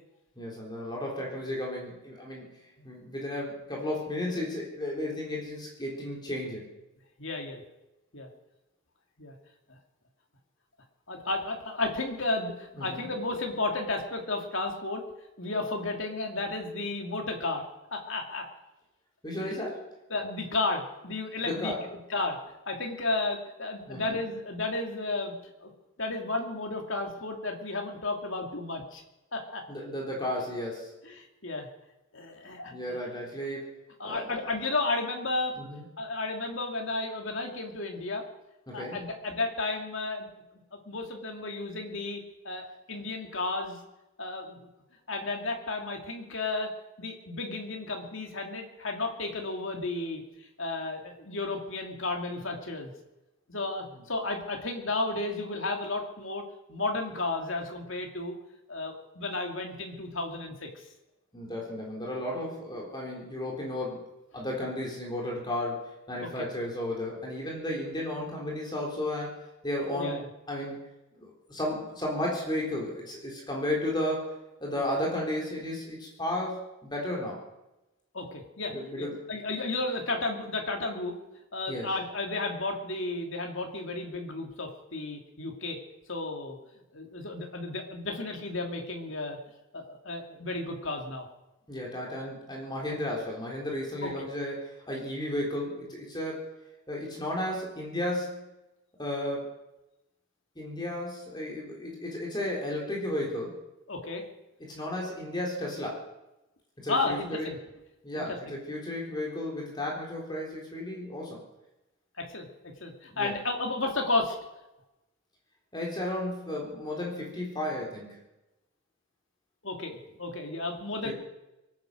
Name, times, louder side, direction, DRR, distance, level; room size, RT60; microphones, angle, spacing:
voice 1, 0.4-2.4 2.8-6.7 12.7-13.1 19.2-19.8 21.4-21.8 23.9-24.2 29.7-30.9 32.7-33.7 34.0-34.5 35.6-35.8 38.7-39.0 61.3-64.0 64.3-69.3 69.6-70.2 70.5-70.8 71.2-74.3 74.6-77.4 78.7-79.2 81.7-81.9 91.7-96.4 96.9-98.4 99.0-99.5 100.6-103.5 104.7-106.0 106.8-107.5 108.0-111.4 113.1-113.3 115.7-118.2 121.0-121.1, left 1 dB, 20° left, -2 dB, 3.8 m, -33 dB
voice 2, 7.2-7.6 8.1-8.3 9.2-9.3 11.1-15.0 15.4-17.6 17.9-18.5 19.4-19.6 20.1-21.7 22.1-22.4 22.7-25.3 25.6-25.7 26.0-29.0 29.3-29.6 31.0-31.7 32.1-32.7 34.0-35.5 36.0-38.2 38.7-40.3 40.8-43.8 44.2-44.6 45.1-46.7 47.0-52.9 53.5-56.4 56.7-58.4 58.7-60.7 64.3-64.4 66.2-66.5 69.9-70.2 78.1-81.2 81.5-85.8 86.1-86.6 86.9-89.4 89.7-91.3 94.0-94.2 103.9-104.2 106.9-107.6 108.2-108.5 112.2-114.3 119.6-121.1, left 2 dB, 60° left, 2 dB, 2.7 m, -33 dB
23.0 x 9.7 x 6.3 m, 0.95 s
head